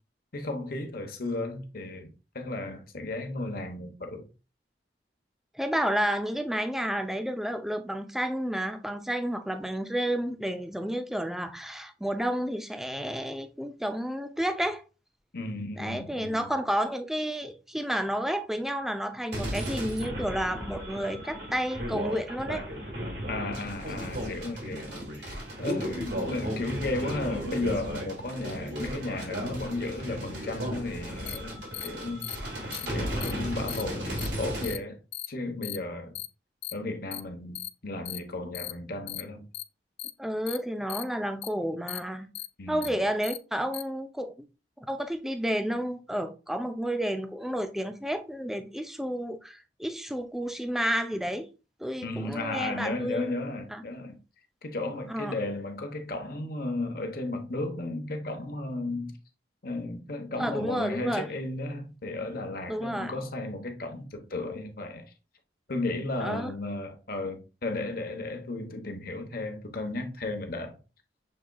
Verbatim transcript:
cái không khí thời xưa thì chắc là sẽ ghé ngôi làng một thử. Thế bảo là những cái mái nhà ở đấy được lợp lợp bằng tranh, mà bằng tranh hoặc là bằng rơm, để giống như kiểu là mùa đông thì sẽ chống tuyết đấy. Ừ. Đấy thì nó còn có những cái khi mà nó ghép với nhau là nó thành một cái hình như kiểu là một người chắp tay cầu nguyện luôn đấy. À, à, à hiểu hiểu. Ừ, kiểu nghe quá ha. Bây giờ mà có nhà mấy cái nhà đó nó vẫn giữ được bằng trăm thì kiểu, kiểu bảo tồn tốt ghê. Chứ bây giờ ở Việt Nam mình làm gì còn nhà bằng trăm nữa đâu. Ừ thì nó là làng cổ mà. Ừ. Không thì à, nếu mà ông cũng ông có thích đi đền không? Ở có một ngôi đền cũng nổi tiếng phết, đền Itsu Itsukushima gì đấy. Tôi Ừ, cũng nghe à nhớ bạn tôi. nhớ nhớ rồi À, nhớ rồi. Cái chỗ mà cái à, đền mà có cái cổng ờ, ở trên mặt nước á, cái cổng ờ, ờ, cái cổng à mà đúng mọi rồi, người đúng hay rồi, check in đó thì ở Đà Lạt đúng nó rồi. cũng có xây một cái cổng tự tựa như vậy. Tôi nghĩ là Đó. ờ, ờ, để để để tôi tôi tìm hiểu thêm, tôi cân nhắc thêm rồi đã.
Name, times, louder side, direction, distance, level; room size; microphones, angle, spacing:
voice 1, 0.3-4.3 15.3-16.5 23.3-32.3 32.9-35.0 35.3-36.2 36.7-39.4 42.6-42.9 52.0-54.2 54.6-59.2 59.6-65.0 65.7-70.7, left 2 dB, 55° left, 0.9 m, -34 dB
voice 2, 5.5-14.8 15.8-22.7 26.0-26.3 40.2-42.3 42.7-44.3 44.8-51.5 51.8-53.3 53.7-53.8 55.1-55.3 60.4-61.3 62.7-63.1 66.2-66.5, equal, ahead, 0.4 m, -31 dB
sound 1, 19.3-34.7, equal, 70° right, 1.9 m, -35 dB
sound 2, 31.3-31.4 31.7-31.9 32.2-32.4 32.7-32.9 33.2-33.3 33.7-33.8 34.2-34.3 34.6-34.8 35.1-35.3 35.6-35.8 36.1-36.3 36.6-36.7 37.1-37.2 37.5-37.7 38.0-38.2 38.5-38.7 39.1-39.2 39.5-39.6 40.0-40.1 40.5-40.6 40.9-41.0 41.4-41.5 41.9-42.0 42.3-42.5 42.8-42.9 43.2-43.4 43.7-43.8, left 15 dB, 70° left, 0.4 m, -36 dB
6.4 x 3.6 x 2.2 m
head